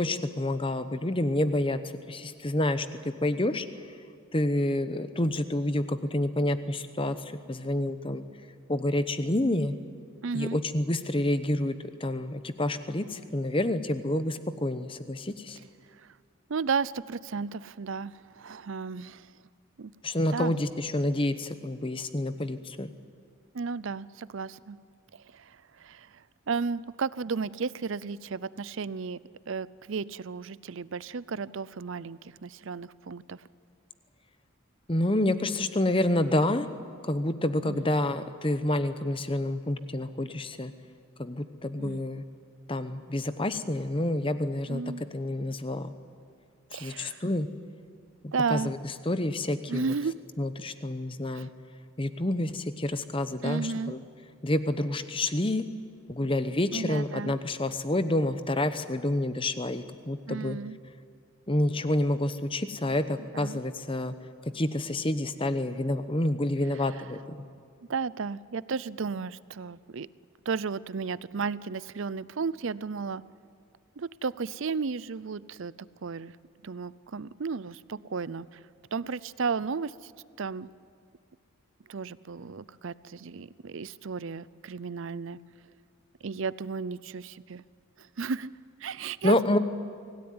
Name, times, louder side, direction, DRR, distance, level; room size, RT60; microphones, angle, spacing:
voice 1, 0.0-1.8 2.1-3.7 4.3-8.2 8.7-9.7 10.3-11.7 12.0-15.6 20.0-22.9 34.9-36.7 37.1-40.7 41.2-42.2 42.7-44.8 45.1-45.9 46.8-47.5 48.2-48.8 49.1-49.8 50.4-51.5 52.0-54.0 54.4-55.7 56.1-60.6 61.5-64.1 64.5-67.4 89.2-89.6, left 1 dB, 25° left, 11 dB, 0.9 m, -28 dB
voice 2, 10.2-10.6 16.0-16.1 16.5-19.3 19.8-19.9 20.3-20.5 23.5-24.8 25.1-29.2 29.5-33.5 37.6-37.9 41.8-42.0 44.7-45.0 46.7-47.2 48.3-48.7 49.7-50.2 51.3-51.5 53.4-53.9 56.7-57.4 60.3-60.8 63.3-63.6 66.7-67.0 67.9-70.1 70.5-73.2 74.0-75.7 76.0-76.4 76.6-78.6 78.9-80.1 80.4-80.7 81.9-85.4 86.2-87.6 88.0-88.5 88.8-89.6, right 5 dB, 60° right, 18 dB, 0.5 m, -34 dB
25.0 x 17.0 x 9.6 m, 2.2 s
head